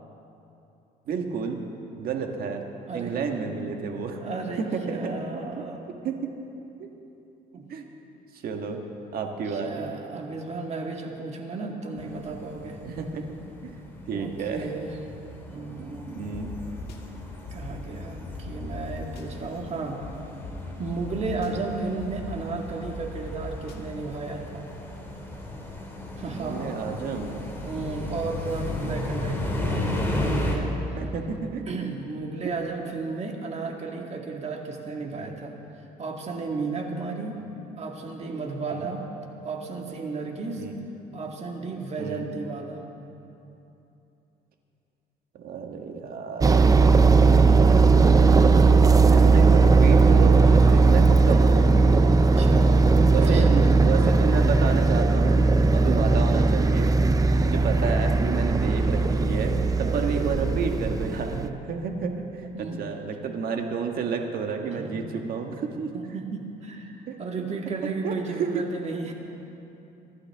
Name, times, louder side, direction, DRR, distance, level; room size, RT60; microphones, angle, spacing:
voice 1, 1.1-1.6 2.0-2.6 2.9-4.2 4.6-5.1 5.8-6.1 6.8-6.9 7.7-7.8 8.4-8.8 9.1-9.8 12.8-13.2 13.6-13.8 14.1-14.7 16.1-16.5 21.4-21.6 23.7-23.8 26.3-27.4 27.7-28.1 30.9-31.6 35.1-35.3 38.7-38.9 40.6-40.7 42.0-42.2 45.3-47.0 47.3-48.8 49.0-51.8 53.1-56.9 57.4-59.5 59.8-62.3 62.6-65.9 67.1-67.2 68.0-68.6, right 5 dB, 60° right, 3 dB, 1.5 m, -31 dB
voice 2, 4.2-5.8 7.5-7.7 9.5-12.8 14.1-15.0 15.5-16.5 17.5-20.0 20.8-24.7 26.2-26.9 27.6-30.7 31.7-35.6 36.0-37.4 37.8-39.0 39.4-40.6 41.1-42.8 52.2-53.5 55.7-56.3 57.2-57.7 59.8-60.8 62.5-62.8 64.7-65.1 65.9-69.1, right 3 dB, 40° right, 2 dB, 1.8 m, -34 dB
sound 1, 12.0-30.6, left 1 dB, 15° left, 2.4 m, -35 dB
sound 2, 16.3-17.0 17.5-17.8 18.3-19.2 20.0-20.1 20.4-20.5 20.8-21.5 22.0-22.4 22.8-23.8, left 2 dB, 70° left, 1.8 m, -38 dB
sound 3, 46.4-61.5, right 4 dB, 20° right, 0.5 m, -18 dB
24.0 x 11.5 x 3.6 m, 2.9 s
cardioid pair, 110°, 17 cm